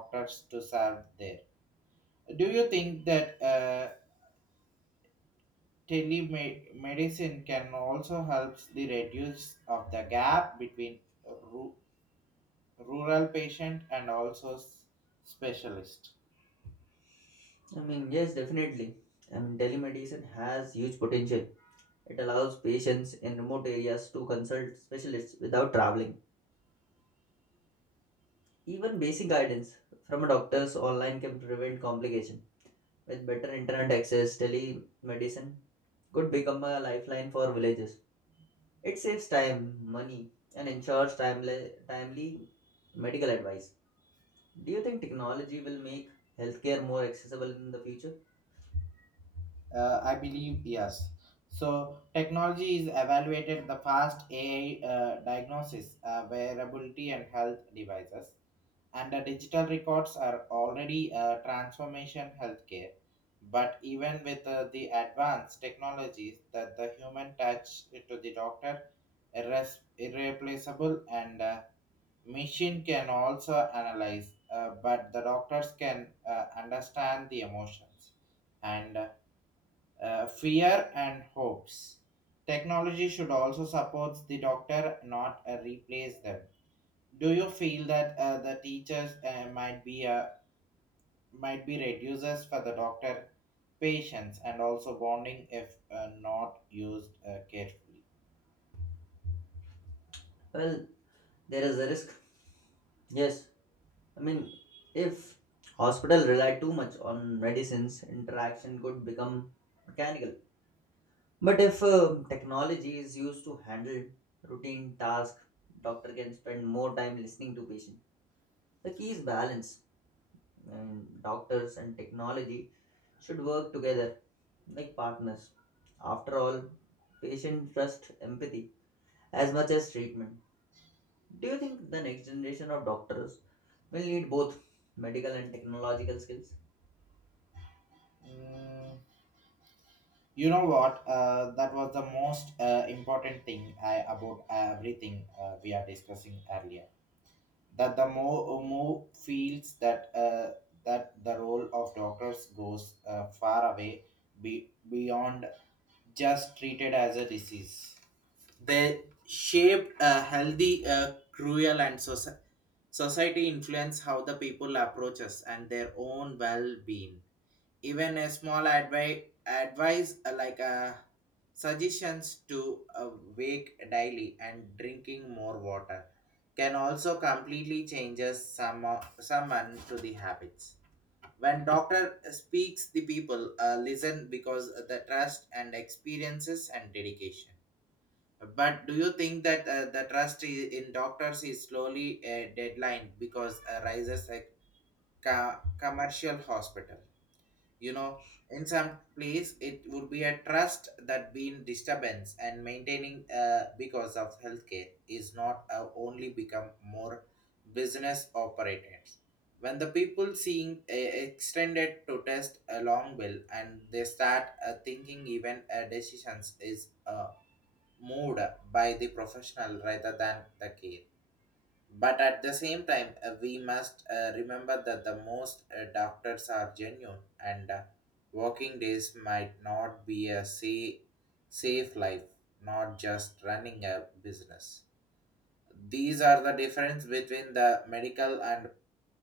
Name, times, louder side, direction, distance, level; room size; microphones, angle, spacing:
voice 1, 0.0-1.4 2.3-3.9 5.9-11.0 11.2-11.7 12.8-14.6 15.4-16.0 49.7-51.1 51.5-58.2 58.9-62.9 63.4-68.9 69.3-71.6 72.2-77.8 78.6-79.1 80.0-81.9 82.5-86.4 87.1-90.3 91.3-93.2 93.8-98.0 137.5-137.7 138.2-139.0 140.4-146.8 147.7-150.6 150.8-154.0 154.4-155.5 156.2-158.0 158.6-162.3 162.9-167.2 167.8-171.0 171.6-176.0 176.6-180.7 181.4-187.4 188.4-194.4 195.2-197.0 197.8-198.2 198.5-207.2 207.7-209.1 209.6-217.3 218.0-221.0 221.9-227.8 228.3-231.0 231.5-232.3 232.6-234.8 235.7-238.7, right 3 dB, 45° right, 1.3 m, -33 dB
voice 2, 17.3-18.9 19.3-21.7 22.1-26.2 28.7-29.8 30.1-32.4 33.1-35.6 36.1-37.9 38.8-40.3 40.5-42.5 42.9-43.7 44.5-46.0 46.4-48.2 99.2-99.3 100.5-100.9 101.5-102.2 103.1-103.4 104.2-105.3 105.8-109.4 110.0-110.4 111.4-114.1 114.4-115.3 115.7-118.0 118.8-119.8 120.6-122.6 123.2-124.1 124.7-125.5 126.0-126.8 127.2-128.7 129.3-130.4 131.3-133.3 133.9-134.6 135.0-136.4 198.2-198.3, right 1 dB, 90° right, 0.8 m, -32 dB
4.2 x 2.3 x 3.7 m
figure-of-eight pair, 50°, 18 cm